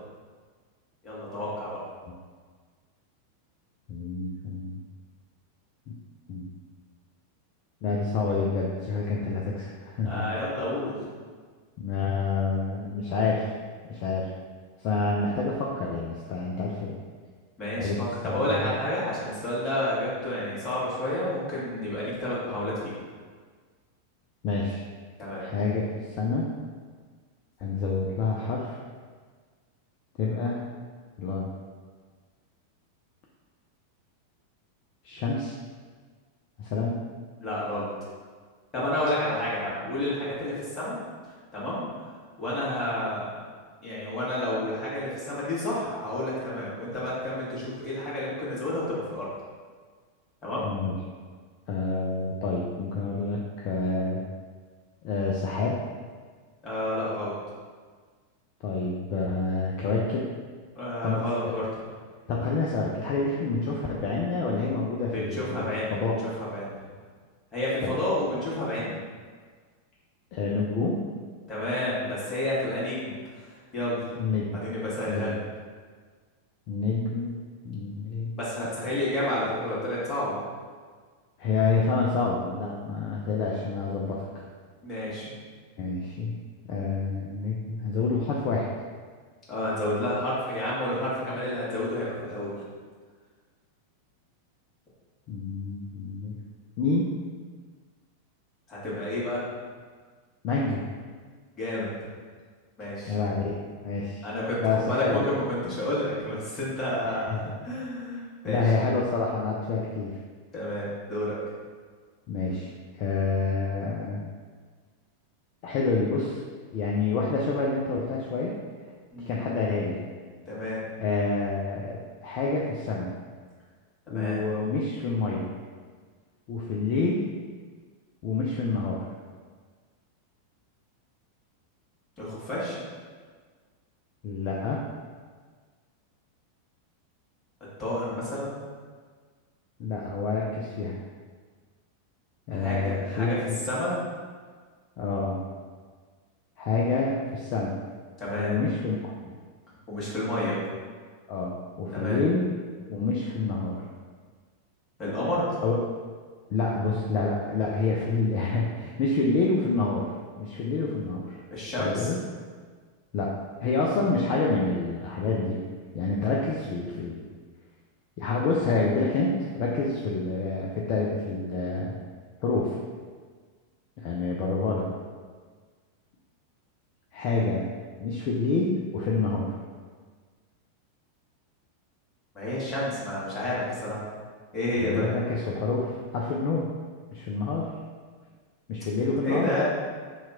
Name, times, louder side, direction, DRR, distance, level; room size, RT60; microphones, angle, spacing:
voice 1, 1.0-1.8 10.0-11.0 17.6-23.0 25.2-25.5 37.4-37.9 38.7-41.0 41.5-43.4 43.8-49.3 50.4-50.7 56.6-57.4 60.7-61.9 65.1-66.7 67.5-69.0 71.5-73.4 73.7-74.1 74.5-75.4 78.4-80.4 84.8-85.3 89.5-92.5 98.7-99.4 101.6-102.1 102.8-103.2 104.2-108.6 110.5-111.3 119.1-119.6 120.5-120.8 124.1-124.4 132.2-132.8 137.8-138.6 142.5-143.4 143.6-144.0 148.2-148.5 149.9-150.6 151.9-152.2 155.0-155.6 161.5-162.1 182.3-184.0 184.5-185.1 189.0-189.6, left 1 dB, 25° left, -8 dB, 1.4 m, -30 dB
voice 2, 3.9-4.8 5.9-6.0 6.3-6.5 7.8-10.2 11.8-13.5 13.9-14.3 14.8-17.0 17.8-18.0 18.2-18.7 24.4-24.8 25.4-26.5 27.6-28.8 30.2-30.6 31.2-31.5 35.0-35.6 36.6-37.0 50.6-50.9 51.7-54.2 55.0-55.8 58.6-60.3 61.0-61.3 62.3-66.2 67.8-68.0 70.3-71.0 74.2-74.6 75.1-75.3 76.7-78.4 81.4-84.5 85.8-86.4 86.7-88.7 95.3-96.4 96.8-97.1 100.4-100.9 103.1-103.5 103.8-104.3 104.6-105.3 107.0-107.4 108.5-110.2 112.3-114.2 115.6-116.4 116.7-118.6 119.3-120.0 121.0-123.1 124.1-125.5 126.5-127.3 128.2-129.1 134.2-134.8 139.8-141.0 142.5-143.6 145.0-145.4 146.6-147.7 148.4-149.3 151.3-152.5 152.9-153.8 155.6-155.8 156.5-160.1 160.4-161.4 161.8-162.2 163.1-163.3 163.6-165.6 165.9-167.2 168.2-172.0 172.4-172.8 174.0-174.9 177.1-177.7 178.0-179.5 184.8-186.7 187.1-187.7 188.7-189.5, left 3 dB, 45° left, -2 dB, 0.4 m, -28 dB
2.8 x 2.3 x 4.2 m, 1.6 s
figure-of-eight pair, 90°, 0 cm